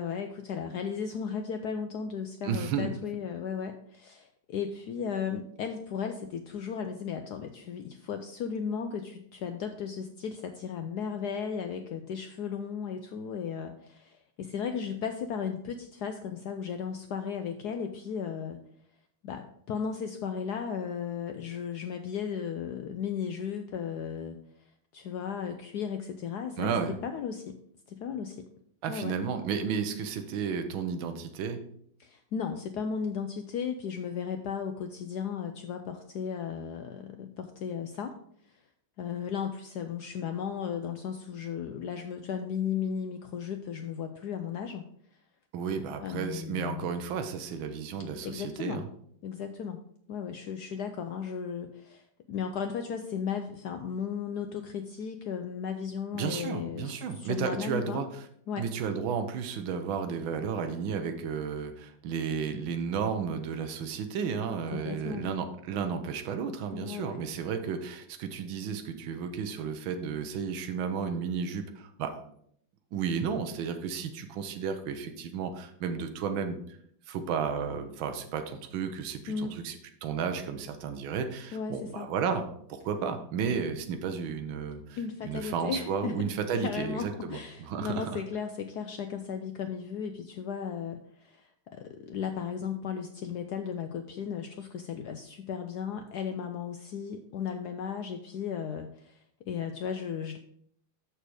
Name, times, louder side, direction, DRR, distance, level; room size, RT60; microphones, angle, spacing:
voice 1, 0.0-18.6 19.2-24.4 24.9-26.7 27.0-27.6 27.9-28.5 28.9-29.1 32.0-38.2 38.5-38.6 39.0-44.9 46.0-46.9 48.2-48.8 49.2-49.8 50.1-58.0 58.5-58.6 64.7-65.4 66.7-67.2 79.3-79.6 81.5-82.1 84.9-86.3 86.6-100.4, left 7 dB, 85° left, 6 dB, 0.9 m, -35 dB
voice 2, 2.4-2.9 26.6-26.9 28.8-31.6 45.5-48.9 56.1-58.2 58.6-72.2 72.9-76.8 77.1-85.0 85.2-88.2, right 6 dB, 70° right, 7 dB, 1.6 m, -33 dB
6.6 x 6.6 x 4.7 m, 0.67 s
omnidirectional pair, 2.4 m